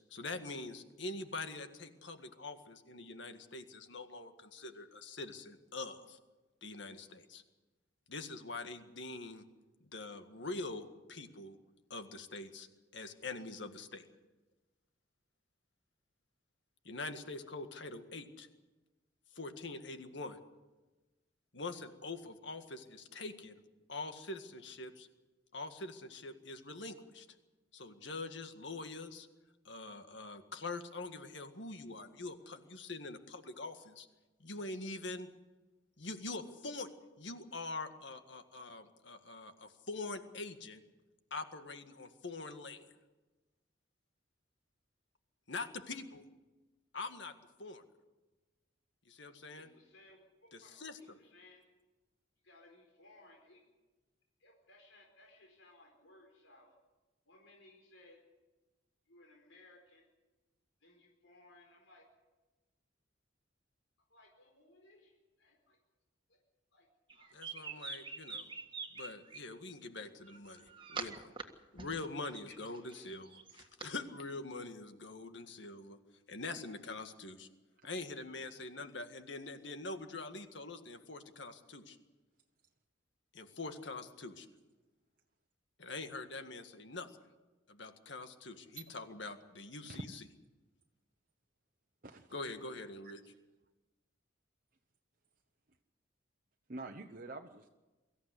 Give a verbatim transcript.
So that means anybody that take public office in the United States is no longer considered a citizen of the United States. This is why they deem the real people of the states as enemies of the state. United States Code Title eight, fourteen eighty-one. Once an oath of office is taken, all citizenships, all citizenship is relinquished. So judges, lawyers, uh, uh, clerks, I don't give a hell who you are. You are you sitting in a public office. You ain't even you you a foreign. You are a, a, a, a, a foreign agent operating on foreign land. Not the people. I'm not the foreigner. You see what I'm saying? The system. You gotta be foreign. That shit sound like word salad. One minute he said you're an American, then you foreign. I'm like, I'm like, well, what is you? Like, like, that's why I'm like, you know. But yeah, we can get back to the money. You know, real money is gold and silver. Real money is gold and silver, and that's in the Constitution. I ain't heard a man say nothing about it. And then, then Noble Drew Ali told us to enforce the Constitution. Enforce the Constitution. And I ain't heard that man say nothing about the Constitution. He talking about the U C C. Go ahead, go ahead, Rich. No, you good. I was just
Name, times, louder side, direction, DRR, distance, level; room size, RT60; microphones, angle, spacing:
voice 1, 0.0-6.2 6.6-7.4 8.1-9.4 9.8-11.6 11.9-12.7 12.9-14.0 16.8-18.5 19.3-20.4 21.5-23.6 23.9-25.1 25.5-27.3 27.7-29.3 29.6-34.1 34.4-35.3 36.0-36.9 37.2-40.8 41.3-42.9 45.5-46.2 46.9-47.3 47.6-47.8 49.0-49.7 50.5-51.0 67.3-68.5 68.9-71.3 71.7-76.0 76.3-77.5 77.8-82.0 83.3-84.5 85.8-87.1 87.7-90.1 92.3-93.2, left 3 dB, 70° left, 7 dB, 1.8 m, -44 dB
voice 2, 49.5-50.2 50.6-51.7 52.4-53.6 54.4-56.8 57.2-58.2 59.1-60.0 60.8-62.0 64.1-65.8 66.3-66.4 66.7-66.9 67.1-67.5 72.9-73.1, left 2 dB, 90° left, 0 dB, 4.7 m, -62 dB
sound 1, 67.1-69.4 70.3-71.4 71.8-73.9, right 5 dB, 25° right, 1.7 m, -45 dB
voice 3, 92.0-92.4 93.0-93.1 96.7-97.7, right 2 dB, 45° right, 3 dB, 1.0 m, -46 dB
24.0 x 15.0 x 8.2 m, 1.1 s
head